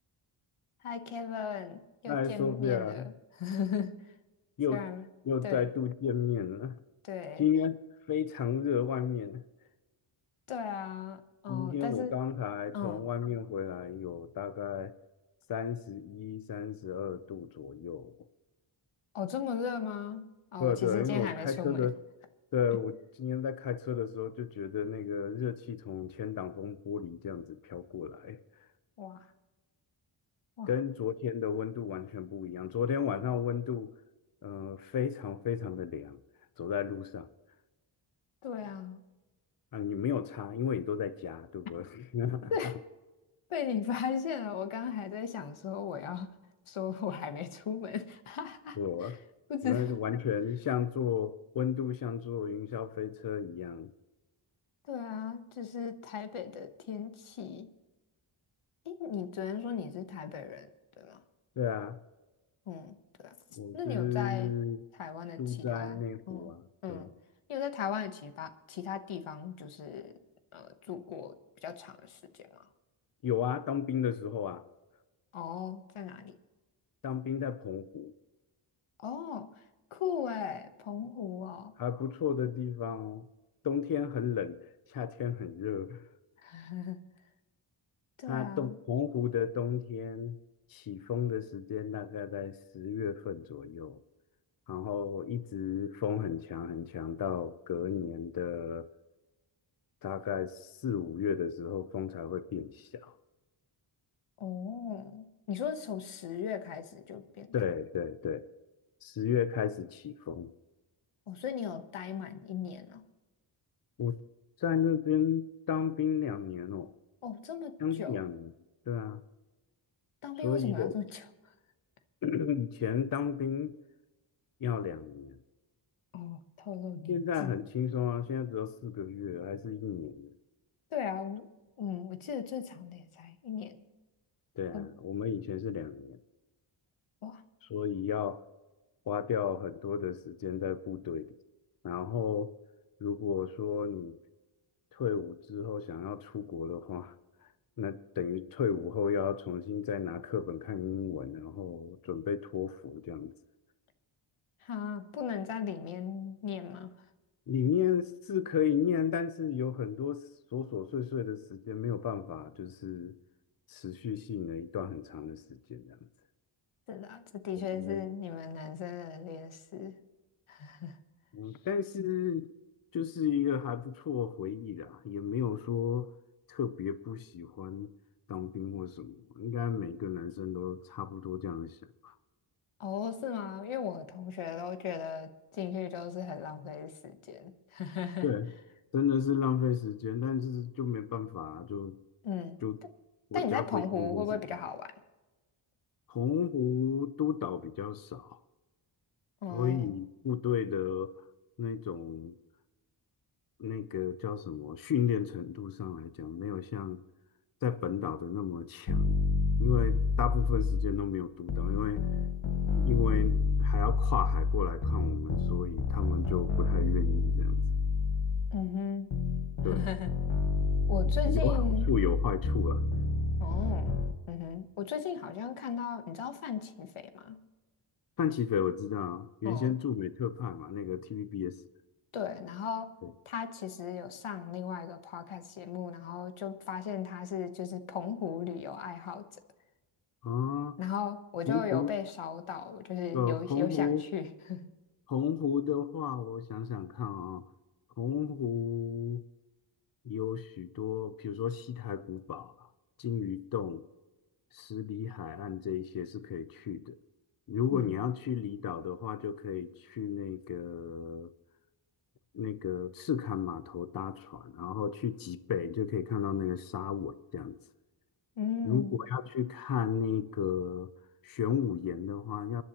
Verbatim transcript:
Hi Kevin，又嗨见面，Sophia，了。虽又然又再对度见面了。今对天非常热，外面。对啊，嗯，今天我但是刚才从外嗯，面回来，有大概三十一、三十二度左右。哦，这么热吗？啊、我对对，因为我其实今天还没开车的，出门。对，我今天在开车的时候就觉得那个热气从前挡风玻璃这样子飘过来，哇哇，跟昨天的温度完全不一样。昨天晚上温度，呃，非常非常的凉，走在路上。对啊，啊，你没有差，因为你都在家，对不对？被你发现了。我刚刚还在想说我要说我还没出门，哈哈，我不知那是完全像坐温度像坐云霄飞车一样。对啊，就是台北的天气。诶，你昨天说你是台北人，对吗？对啊，嗯，对啊。我那你有在是台湾的住其他，在内湖啊，嗯嗯，对。你有在台湾的其他其他地方，就是呃住过比较长的时间吗？有啊，当兵的时候啊，哦，在哪里？当兵在澎湖，哦，酷诶，澎湖哦。还不错的地方哦。冬天很冷，夏天很热。对它啊，东澎湖的冬天起风的时间大概在十月份左右，然后一直风很强很强，到隔年的大概四五月的时候，风才会变小。哦，你说是从十月开始就变大。对对对，十月开始起风。哦，所以你有待满一年哦。我在那边当兵两年哦，哦，这么将近两久，年。对啊，当兵为什所以有 么要这么久？以前当兵要两年。哦，透露年纪。现在很轻松啊，现在只有四个月，还是一年的。对啊，我嗯，我记得最长的也才一年。对啊，嗯，我们以前是两年，哇，所以要花掉很多的时间在部队里。然后，如果说你退伍之后想要出国的话，那等于退伍后又要重新再拿课本看英文，然后准备托福这样子。哈，不能在里面念吗？里面是可以念，但是有很多琐琐碎碎的时间没有办法，就是持续性的一段很长的时间这样子。是的，这的确是你们男生的劣势。嗯，但是就是一个还不错的回忆啦，也没有说特别不喜欢当兵或什么，应该每个男生都差不多这样想吧。哦，是吗？因为我的同学都觉得进去就是很浪费时间。对，真的是浪费时间，但是就没办法啊，就嗯，就但但你在国家规澎湖会不会定就是这样。比较好玩？澎湖督导比较少，所以哦，部队的那种那个叫什么训练程度上来讲，没有像在本岛的那么强，因为大部分时间都没有督导，因为因为还要跨海过来看我们，所以他们就不太愿意这样子。嗯哼，对，我最近，有好处有坏处啊。哦，嗯哼，我最近好像看到，你知道范琪斐吗？范琪斐我知道啊，原先哦，住美特派嘛，那个 T V B S 的。对，然后对，他其实有上另外一个 podcast 节目，然后就发现他是就是澎湖旅游爱好者，啊，然后我就澎湖，有被烧到，我就是呃，有有想澎湖，去。澎湖的话，我想想看啊，澎湖有许多，比如说西台古堡、金鱼洞、十里海岸这一些是可以去的。如果你要嗯，去离岛的话，就可以去那个那个赤坎码头搭船，然后去吉北就可以看到那个沙尾这样子。如果嗯，要去看那个玄武岩的话，要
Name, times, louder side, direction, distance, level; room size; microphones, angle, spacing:
voice 1, 0.8-3.0 3.4-3.9 4.7-5.1 5.4-5.7 7.0-7.5 10.5-12.2 12.7-13.1 19.1-21.9 29.0-29.3 30.6-30.7 38.4-39.0 42.5-42.7 43.5-46.3 46.7-49.2 49.5-50.0 54.9-57.7 58.8-60.7 61.0-61.2 62.7-63.4 63.7-64.5 65.0-66.0 66.3-66.5 66.8-67.1 67.5-70.1 70.5-71.4 71.6-72.7 75.3-76.3 79.0-79.5 79.9-81.7 86.4-87.0 88.2-88.8 104.4-107.5 111.3-113.0 117.2-118.2 120.2-121.2 126.1-127.6 130.9-131.5 131.8-133.8 134.7-134.9 137.2-137.4 154.6-156.9 166.9-169.9 170.5-171.0 182.8-188.3 192.2-192.6 193.3-194.9 199.4-200.0 218.5-219.1 219.6-220.1 220.9-221.9 223.4-224.0 224.3-227.4 229.4-229.8 232.1-232.9 233.3-239.4 240.8-244.7 257.7-258.0 268.4-269.0, left 8 dB, 90° left, 1.1 m, -37 dB
voice 2, 2.1-3.1 4.6-4.8 5.3-6.8 7.4-7.8 8.1-9.4 11.5-14.9 15.5-18.1 20.6-22.0 22.5-28.4 30.7-33.9 34.4-36.2 36.6-37.3 39.7-42.5 48.8-49.2 49.6-53.9 61.6-62.0 63.6-64.8 65.4-66.6 66.9-67.1 73.2-74.6 77.0-78.1 81.8-83.3 83.6-84.6 84.9-86.0 88.3-90.4 90.7-94.0 94.7-98.9 100.0-103.1 107.5-108.5 109.0-110.5 114.0-114.2 114.6-116.9 117.8-118.5 118.9-119.2 120.4-120.9 122.2-123.8 124.6-125.4 127.1-130.3 134.6-136.2 137.7-138.4 139.1-141.3 141.8-142.5 143.0-144.2 144.9-147.1 147.8-153.3 157.5-160.2 160.5-163.2 163.7-166.1 167.7-168.0 171.3-172.5 172.9-176.1 176.5-177.9 178.3-181.8 182.0-182.1 188.2-188.5 188.9-192.0 192.6-192.8 193.3-194.4 196.1-198.4 199.5-201.1 201.6-202.3 203.6-207.0 207.6-209.2 209.6-212.1 212.8-217.6 219.6-219.8 220.6-220.7 221.0-221.6 221.9-222.8 228.2-231.6 233.0-233.1 240.2-240.8 241.5-241.9 243.1-244.0 245.1-247.4 248.0-249.2 250.0-252.7 253.0-253.8 254.5-256.9 257.5-261.3 262.3-267.6 268.6-270.9 271.2-272.6, left 8 dB, 45° left, 0.6 m, -33 dB
sound 1, 208.9-211.0 211.5-218.6 219.1-224.1, left 4 dB, 70° left, 1.5 m, -29 dB
24.5 x 11.0 x 2.9 m
wide cardioid pair, 100°, 48 cm